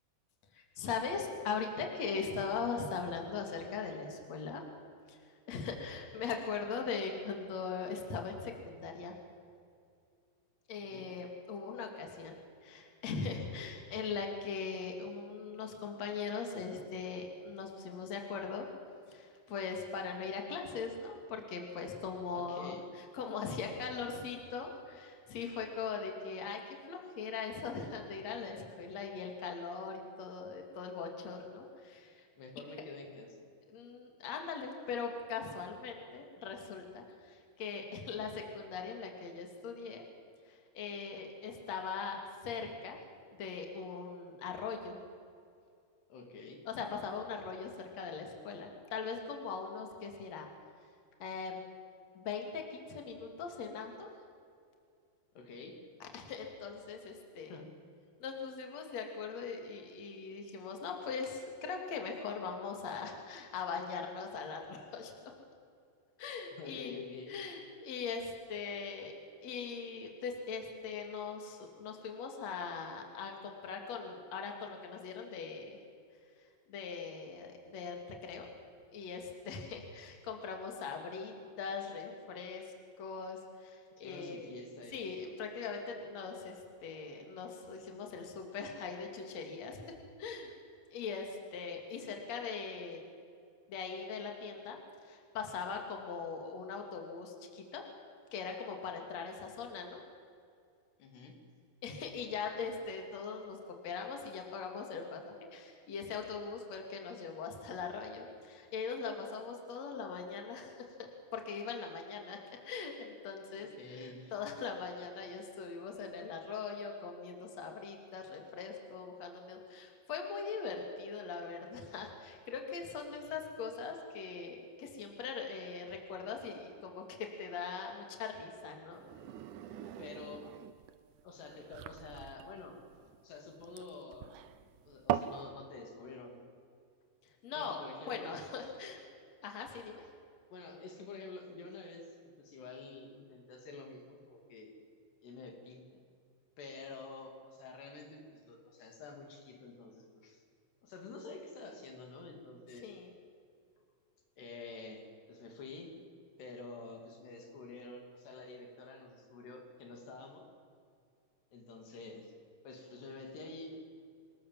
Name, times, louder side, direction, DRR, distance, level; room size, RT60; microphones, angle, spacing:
voice 1, 0.5-4.6 5.1-9.1 10.7-18.7 19.1-26.6 26.9-32.3 33.7-40.0 40.5-43.0 43.3-45.0 46.7-50.5 51.2-51.6 52.2-54.1 56.0-57.6 58.2-65.3 66.2-67.0 67.3-69.1 69.4-75.8 76.7-78.5 78.9-84.5 84.9-89.8 90.2-90.5 90.9-93.0 93.7-94.8 95.0-97.8 98.3-100.0 101.8-112.4 112.7-113.7 113.9-129.0 137.4-137.8 138.1-139.0 139.4-140.1 152.8-153.1, left 5 dB, 45° left, 3 dB, 3.5 m, -40 dB
voice 2, 22.3-22.8 32.4-33.5 46.1-46.7 55.3-55.8 57.5-57.7 66.5-67.4 84.0-85.1 101.0-101.4 113.5-114.3 130.0-130.5 131.2-132.8 133.2-134.3 134.9-136.5 137.5-138.3 140.5-144.7 145.2-146.0 146.6-150.4 150.8-152.9 154.4-156.0 156.4-160.5 161.5-162.3 162.6-163.8, left 3 dB, 90° left, 3 dB, 5.0 m, -48 dB
sound 1, 128.9-135.4, right 11 dB, 75° right, 1.9 m, -41 dB
27.0 x 20.5 x 7.6 m, 2.4 s
omnidirectional pair, 4.6 m